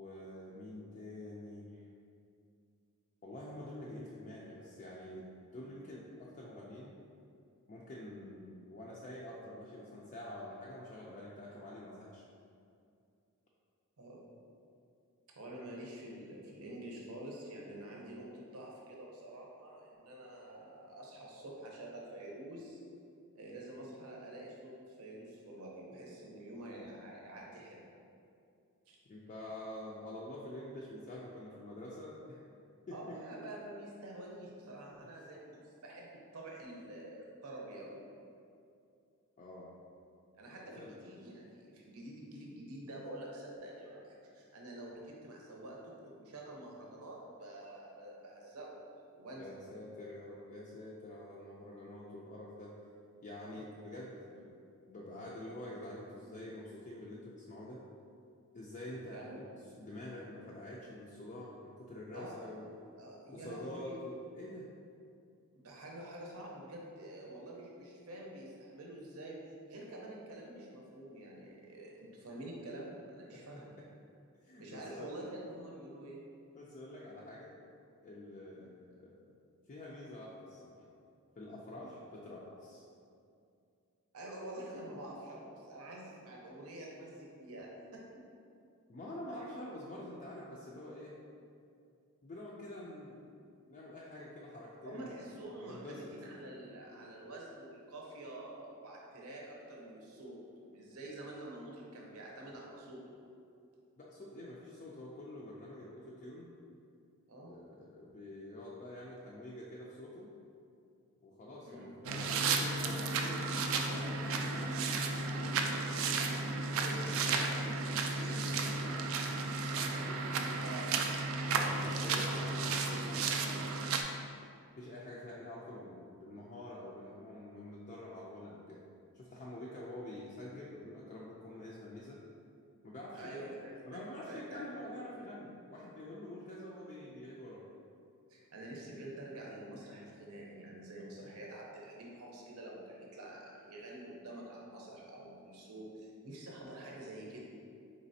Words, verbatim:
ومين تاني؟ والله هم دول اللي جايين في دماغي، بس يعني دول يمكن اكتر مغنيين ممكن وانا سايق افضل ماشي مثلا ساعه ولا حاجه ومشغل الاغاني بتاعتهم عادي ما ازهقش. اه، هو انا ماليش في ال في الانجليش خالص، يعني انا عندي نقطة ضعف كده بصراحة، ان انا اصحى الصبح اشغل فيروز. آه، لازم اصحى الاقي صوت فيروز في الراديو، بحس ان اليوم هي- هيعدي حلو. انت على الله في الانجليش من ساعه ما كنا في المدرسه. اه، ما ما ما بيستهونيش بصراحة، انا زي بص بحب الطابع ال- الطربي قوي. اه. انا حتى في والله الجديد، يعني في الجديد الجيل الجديد ده بقول لك صدقني ما بحبش. انا لو ركبت مع سواق توك توك وشغل مهرجانات ب- ب- بهزقه يا وبنزل. ساتر يا رب، يا ساتر على المهرجانات والقرف ده. يعني بجد ببقى قاعد اللي هو يا جدعان انتوا ازاي مبسوطين باللي انتوا بتسمعوه ده؟ ازاي انت لا لا. دماغك ما فرقعتش من الصداع من كتر الرزع اه. و... آه، يا وصاجات لهوي. و... ايه ده؟ حاجة حاجة صعبة بجد، آه، والله مش مش فاهم بيستحملوا ازاي. غير كمان الكلام مش مفهوم، يعني آه، انتوا فاهمين الكلام؟ انا مش فاهمه. مش بس عارف والله بجد هما بيقولوا ايه. بس اقول لك على حاجه. ال... فيها ميزه واحده الصراحه، في الافراح بترقص. ايوه والله انا ما بعرفش ارقص، انا عايز اسمع الاغنية اتمزج بيها. ما انا ما بعرفش ارقص برضه انت عارف، بس اللي هو ايه، بنقعد كده ن- نعمل اي حاجه كده هما حركتين تحسهم معتمدين وننبسط. على ال... على الوزن والقافية وعلى التراك اكتر من الصوت، مش زي زمان لما المطرب كان بيعتمد على صوته. لا صوت ايه، مفيش صوت، هو كله برنامج الاوتو تيون. اه. آه، بيقعد بقى يعمل تمويجه كده في صوته وخلاص هو امم. كده بيغني. مفيش اي حاجه فيها ليها علاقه بال- بالمهاره او بان هو م- متدرب على الغنى او كده. شفت حمو بيكا وهو بيسجل بيقول لك ربكم ميزه ميزه. ما بيعرفش ايوه ي... ما عرفتها بيعرفش عرفتها. يتكلم ولا بيعرف يغني، واحد بيقول له قول كذا وهو بي... بيعيد وراه. انا نفسي بجد ارجع للمسرح الغنائي، يعني زي مسرحيات عبد الحليم حافظ كده لما كان يطلع يغني قدامك على المسرح او ام كلثوم. نفسي احضر حاجه زي كده.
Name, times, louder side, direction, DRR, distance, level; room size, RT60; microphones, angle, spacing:
voice 1, 0.0-1.8 3.2-6.9 7.7-12.3 29.1-32.4 32.9-33.2 39.4-39.7 40.7-41.0 49.4-52.7 53.2-54.5 54.9-57.8 58.5-62.7 63.3-64.7 73.3-73.4 74.4-75.1 76.5-77.5 78.0-79.2 79.7-80.9 81.4-82.8 88.9-91.2 92.2-95.3 95.6-96.1 104.0-106.5 107.4-110.3 111.2-113.4 113.8-115.7 116.1-116.4 116.7-117.9 118.2-119.1 119.7-120.7 121.5-123.8 124.8-128.8 129.1-132.2 132.8-133.6 133.8-137.6, left 1 dB, 35° left, -5 dB, 0.3 m, -47 dB
voice 2, 15.4-22.8 23.3-27.9 28.9-29.0 32.9-38.0 40.4-48.8 49.2-49.6 53.5-53.6 59.1-59.4 62.1-62.5 62.9-64.0 65.5-69.4 69.7-73.8 74.6-76.2 78.6-78.7 84.1-88.2 89.3-89.4 94.8-100.4 100.7-103.0 107.3-107.6 111.6-111.9 116.7-117.0 117.3-117.5 120.6-121.0 121.3-121.7 133.1-134.9 138.3-147.5, right 1 dB, 80° right, -2 dB, 0.7 m, -47 dB
sound 1, 112.0-124.0, right 4 dB, 60° right, 0.3 m, -33 dB
4.1 x 3.2 x 2.7 m, 2.4 s
head